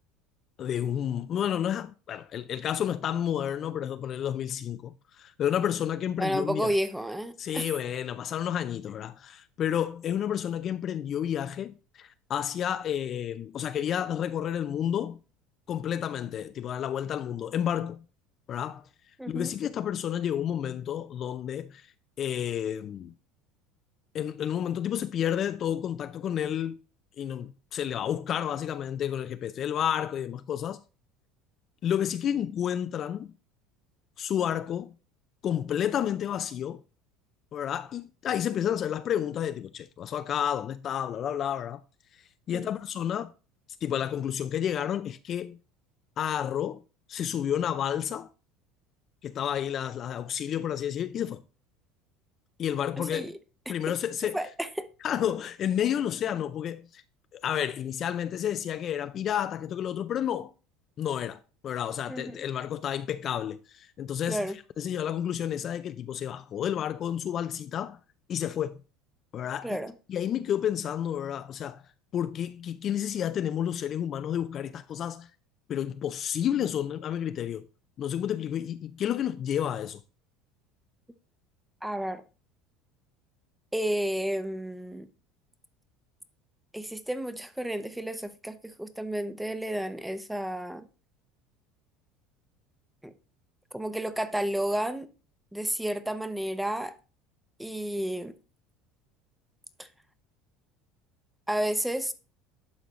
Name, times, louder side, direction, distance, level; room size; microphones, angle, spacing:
voice 1, 0.6-6.7 7.4-15.2 15.7-18.0 18.5-18.9 19.3-23.1 24.1-26.8 27.2-30.8 31.8-33.3 34.2-34.9 35.4-36.8 37.5-41.8 42.5-43.3 43.8-45.6 46.2-46.8 47.1-48.3 49.2-51.4 52.6-53.3 53.7-54.4 55.0-57.0 57.3-60.5 61.0-68.0 68.3-68.8 69.3-69.8 70.1-71.8 72.1-75.3 75.7-77.7 78.0-80.0, left 9 dB, 45° left, 0.4 m, -30 dB
voice 2, 6.2-7.7 19.2-19.5 42.5-42.7 53.0-53.3 53.7-53.8 54.3-54.9 62.1-62.4 64.3-64.5 69.6-69.9 81.8-82.2 83.7-85.1 86.7-90.8 93.0-93.1 93.7-95.1 95.5-96.9 97.6-98.3 101.5-102.1, right 1 dB, 5° right, 0.7 m, -31 dB
11.0 x 4.0 x 3.1 m
supercardioid pair, 110°, 0 cm